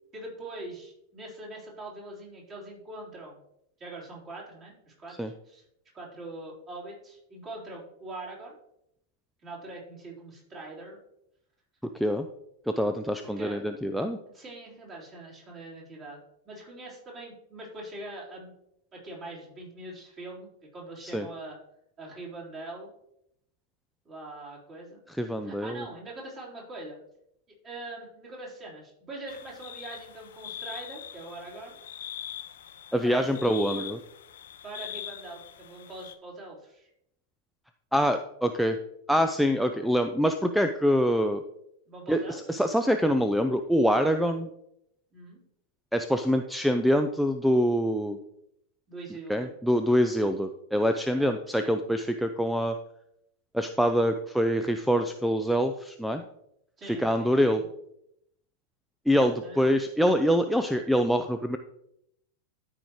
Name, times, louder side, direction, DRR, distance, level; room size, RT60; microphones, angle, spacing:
voice 1, 0.1-3.4 3.8-5.2 5.5-5.6 5.9-8.6 9.4-11.0 13.4-13.6 14.3-18.5 18.9-21.6 22.0-22.9 24.1-25.0 25.4-27.0 27.6-31.7 32.9-33.9 34.6-36.9 41.9-42.6 44.2-44.4 45.1-45.4 48.9-49.5 51.2-51.4 56.8-57.6 59.2-59.7, right 2 dB, 30° right, -4 dB, 3.4 m, -42 dB
voice 2, 12.7-14.2 21.0-21.3 25.2-25.8 32.9-34.0 37.9-38.8 39.1-41.4 42.1-44.5 45.9-48.2 49.3-52.8 53.5-56.2 56.9-57.6 59.1-61.6, equal, ahead, 7 dB, 0.4 m, -25 dB
sound 1, 29.3-36.1, left 10 dB, 60° left, 0.6 m, -42 dB
13.0 x 4.9 x 3.0 m, 0.77 s
figure-of-eight pair, 90°, 0 cm